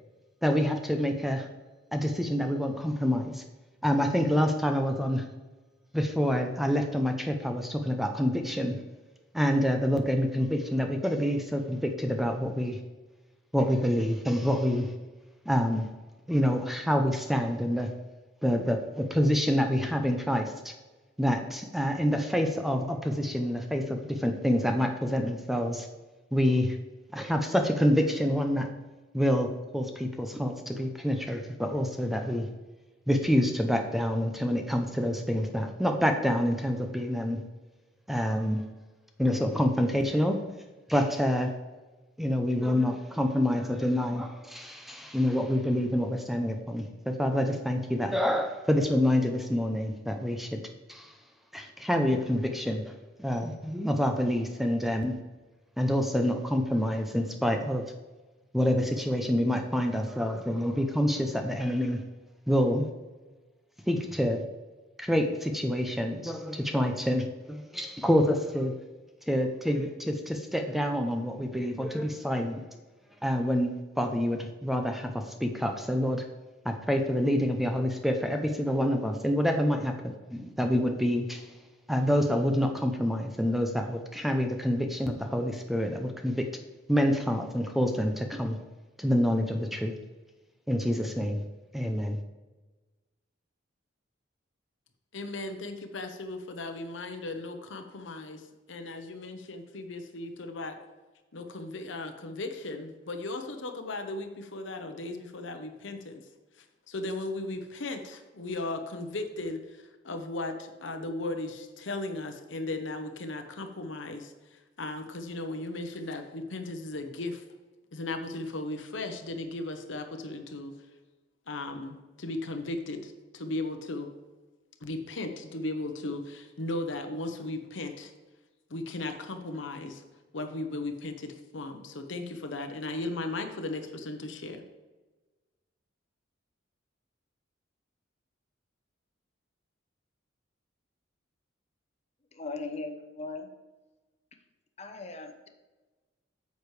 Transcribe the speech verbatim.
that we have to make a, a decision that we won't compromise. Um, I think last time I was on, before I, I left on my trip, I was talking about conviction, and uh, the Lord gave me conviction that we've got to be so convicted about what we what we believe and what we, um, you know, how we stand and the the, the, the position that we have in Christ, that uh, in the face of opposition, in the face of different things that might present themselves, we have such a conviction, one that will cause people's hearts to be penetrated, but also that we refuse to back down until when it comes to those things that, not back down in terms of being, um, um, you know, sort of confrontational, but, uh, you know, we will not compromise or deny, you know, what we believe and what we're standing upon. So, Father, I just thank you that for this reminder this morning that we should carry a conviction uh, of our beliefs and um, and also not compromise in spite of whatever situation we might find ourselves in, and be conscious that the enemy will seek to create situations to try to cause us to to to to, to step down on what we believe or to be silent uh, when, Father, you would rather have us speak up. So, Lord, I pray for the leading of your Holy Spirit for every single one of us, in whatever might happen, that we would be uh, those that would not compromise and those that would carry the conviction of the Holy Spirit, that would convict men's hearts and cause them to come to the knowledge of the truth. In Jesus' name, amen. Amen. Thank you, Pastor, for that reminder, no compromise. And as you mentioned previously, you talked about no convi- uh, conviction, but you also talk about the week before that or days before that, repentance. So that when we repent, we are convicted of what uh, the word is telling us, and then now we cannot compromise. Because, um, you know, when you mentioned that repentance is a gift, it's an opportunity for refresh, then it gives us the opportunity to um, to be convicted, to be able to repent, to be able to know that once we repent, we cannot compromise what we were repented from. So thank you for that. And I yield my mic for the next person to share. Good morning, everyone. I am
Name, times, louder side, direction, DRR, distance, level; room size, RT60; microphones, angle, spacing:
voice 1, 0.4-1.5 1.9-3.4 3.8-5.3 5.9-8.8 9.3-12.8 13.5-14.9 15.5-15.9 16.3-17.9 18.4-20.7 21.2-25.9 26.3-26.8 27.1-28.7 29.1-32.5 33.1-37.4 38.1-38.6 39.2-40.4 40.9-41.5 42.2-50.6 50.9-51.1 51.5-52.8 53.2-55.2 55.8-57.9 58.5-62.0 62.5-62.9 63.9-64.4 65.0-68.7 69.3-72.6 73.2-76.2 76.6-81.5 81.9-86.5 86.9-88.6 89.0-89.9 90.7-91.4 91.7-92.2, equal, ahead, 4 dB, 0.5 m, -27 dB
voice 2, 95.1-100.8 101.3-106.2 106.9-117.4 117.9-120.7 121.5-124.1 124.8-128.1 128.7-130.0 130.3-134.6, left 2 dB, 75° left, 7 dB, 0.9 m, -36 dB
voice 3, 142.3-143.5 144.8-145.5, left 3 dB, 35° left, 6 dB, 0.8 m, -38 dB
9.1 x 6.9 x 3.2 m, 1.2 s
head